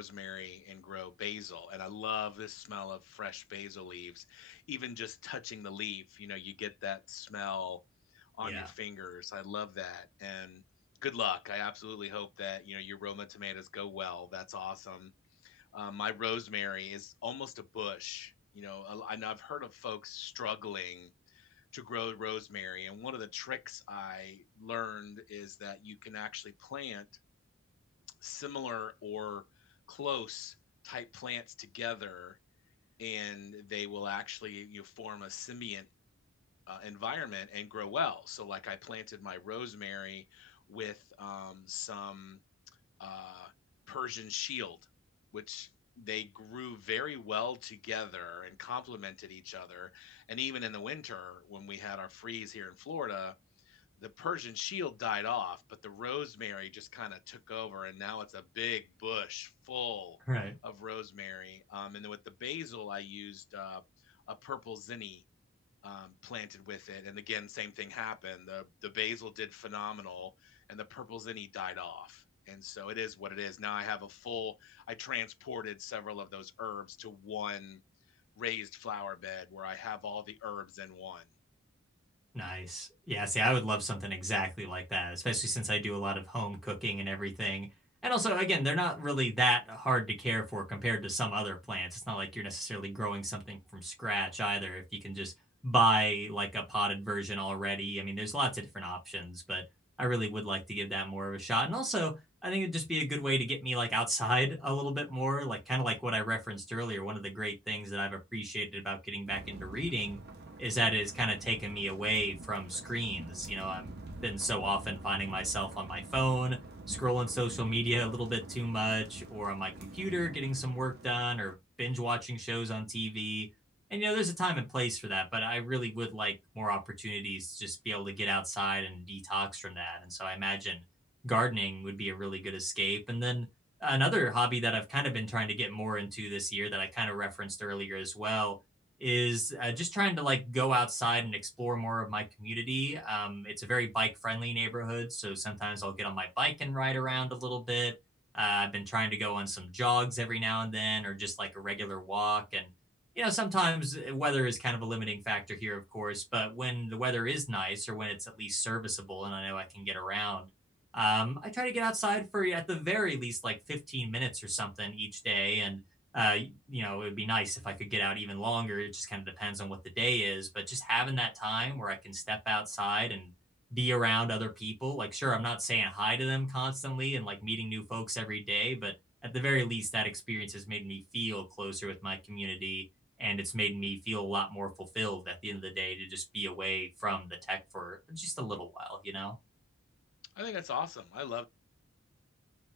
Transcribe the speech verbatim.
rosemary and grow basil, and I love this smell of fresh basil leaves. Even just touching the leaf, you know, you get that smell on yeah. your fingers. I love that. And good luck. I absolutely hope that, you know, your Roma tomatoes go well. That's awesome. Um, my rosemary is almost a bush. You know, I know I've heard of folks struggling to grow rosemary, and one of the tricks I learned is that you can actually plant similar or close type plants together, and they will actually you form a symbiont uh, environment and grow well. So like I planted my rosemary with um, some uh, Persian shield, which they grew very well together and complemented each other. And even in the winter, when we had our freeze here in Florida, the Persian shield died off, but the rosemary just kind of took over, and now it's a big bush full right. of rosemary. Um, and then with the basil, I used uh, a purple zinni um, planted with it. And again, same thing happened. The, the basil did phenomenal, and the purple zinni died off. And so it is what it is. Now I have a full, I transported several of those herbs to one raised flower bed where I have all the herbs in one. Nice. Yeah, see, I would love something exactly like that, especially since I do a lot of home cooking and everything. And also, again, they're not really that hard to care for compared to some other plants. It's not like you're necessarily growing something from scratch either. If you can just buy like a potted version already. I mean, there's lots of different options, but I really would like to give that more of a shot. And also, I think it'd just be a good way to get me like outside a little bit more, like kind of like what I referenced earlier. One of the great things that I've appreciated about getting back into reading is that it's kind of taken me away from screens. You know, I've been so often finding myself on my phone, scrolling social media a little bit too much, or on my computer getting some work done, or binge watching shows on T V. And, you know, there's a time and place for that, but I really would like more opportunities to just be able to get outside and detox from that. And so I imagine gardening would be a really good escape. And then another hobby that I've kind of been trying to get more into this year that I kind of referenced earlier as well is uh, just trying to like go outside and explore more of my community. Um, it's a very bike friendly neighborhood. So sometimes I'll get on my bike and ride around a little bit. Uh, I've been trying to go on some jogs every now and then, or just like a regular walk. And, you know, sometimes weather is kind of a limiting factor here, of course, but when the weather is nice, or when it's at least serviceable and I know I can get around, um, I try to get outside for at the very least like fifteen minutes or something each day. And, uh, you know, it would be nice if I could get out even longer. It just kind of depends on what the day is, but just having that time where I can step outside and be around other people. Like, sure, I'm not saying hi to them constantly and like meeting new folks every day, but at the very least, that experience has made me feel closer with my community. And it's made me feel a lot more fulfilled at the end of the day to just be away from the tech for just a little while, you know? I think that's awesome. I love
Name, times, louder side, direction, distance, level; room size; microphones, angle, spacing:
voice 1, 0.0-7.8 8.1-10.6 11.0-15.1 15.4-27.1 28.2-29.4 29.9-30.5 30.8-32.4 33.0-35.9 36.7-42.4 43.0-43.5 43.9-44.8 45.3-45.7 46.0-53.3 53.7-60.2 60.6-65.2 65.8-77.8 78.4-81.2 190.4-191.4, left 8 dB, 70° left, 0.3 m, -40 dB
voice 2, 82.3-87.7 88.0-95.3 95.6-99.6 100.0-110.2 110.6-113.9 114.2-116.6 116.9-123.5 123.9-130.8 131.2-133.5 133.8-138.5 139.0-147.9 148.3-152.7 153.2-160.5 160.9-165.8 166.1-173.3 173.7-178.9 179.2-182.8 183.2-189.4, right 1 dB, ahead, 0.7 m, -33 dB
sound 1, 109.3-121.5, right 2 dB, 50° right, 0.6 m, -47 dB
2.7 x 2.1 x 3.1 m
head